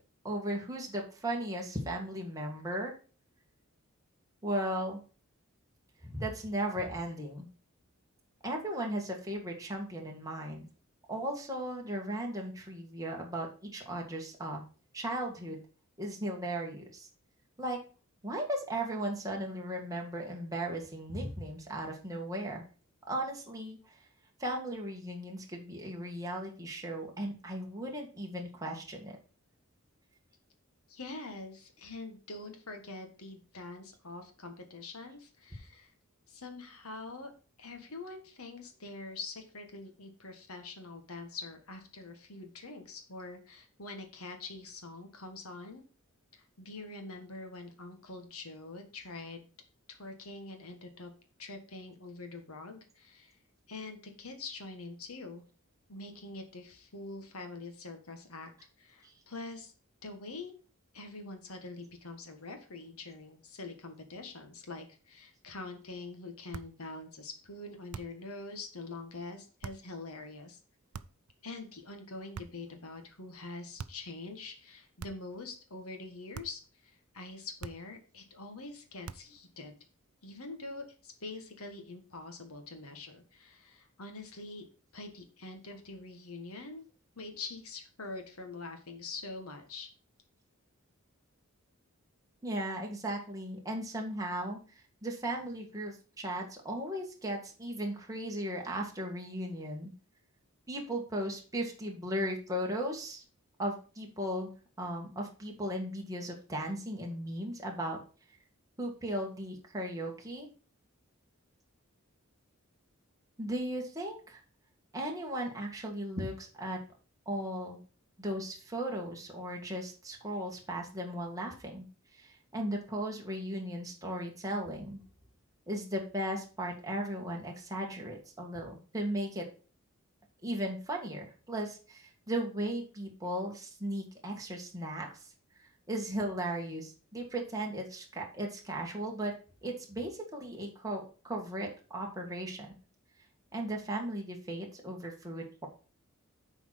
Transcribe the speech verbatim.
over who's the funniest family member, well, that's never ending. Everyone has a favorite champion in mind. Also, the random trivia about each other's uh, childhood is hilarious. Like, why does everyone suddenly remember embarrassing nicknames out of nowhere? Honestly, family reunions could be a reality show and I wouldn't even question it. Yes, and don't forget the dance off competitions. Somehow, everyone thinks they're secretly a professional dancer after a few drinks or when a catchy song comes on. Do you remember when Uncle Joe tried twerking and ended up tripping over the rug? And the kids joined him too, making it a full family circus act. Plus, the way everyone suddenly becomes a referee during silly competitions, like counting who can balance a spoon on their nose the longest, is hilarious. And the ongoing debate about who has changed the most over the years, I swear it always gets heated, even though it's basically impossible to measure. Honestly, by the end of the reunion, my cheeks hurt from laughing so much. Yeah, exactly. And somehow, the family group chats always gets even crazier after reunion. People post fifty blurry photos of people um, of people and videos of dancing and memes about who failed the karaoke. Do you think anyone actually looks at all those photos or just scrolls past them while laughing? And the post reunion storytelling is the best part. Everyone exaggerates a little to make it even funnier. Plus, the way people sneak extra snacks is hilarious. They pretend it's ca- it's casual, but it's basically a co- covert operation. And the family debates over food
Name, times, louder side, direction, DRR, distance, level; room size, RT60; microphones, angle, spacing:
voice 1, 0.2-2.9 4.4-5.0 6.0-7.5 8.4-10.7 11.1-14.6 14.9-15.6 16.0-17.1 17.6-17.8 18.2-22.6 23.1-24.0 24.4-29.1 59.0-59.1 92.4-99.9 100.7-103.2 103.6-104.5 104.8-108.0 108.8-110.5 113.4-114.4 114.9-116.8 117.2-117.8 118.2-121.8 122.1-125.0 125.7-129.5 130.4-135.3 135.6-139.3 139.6-142.7 143.5-145.7, right 1 dB, 15° right, -1 dB, 1.7 m, -36 dB
voice 2, 30.9-35.9 36.3-37.3 37.6-45.8 46.3-49.5 49.9-51.1 51.4-53.4 53.7-55.4 55.9-58.5 58.8-59.7 60.0-60.5 60.9-70.6 71.4-79.7 80.2-84.6 84.9-86.8 87.1-89.9, left 3 dB, 85° left, 6 dB, 1.6 m, -45 dB
sound 1, 66.5-66.8 67.9-68.3 69.6-69.9 70.9-71.3 72.3-72.7 73.8-74.1 75.0-75.4 76.3-76.7 77.6-78.0 79.0-79.4, right 6 dB, 85° right, 0.5 m, -45 dB
7.4 x 4.6 x 5.8 m, 0.37 s
head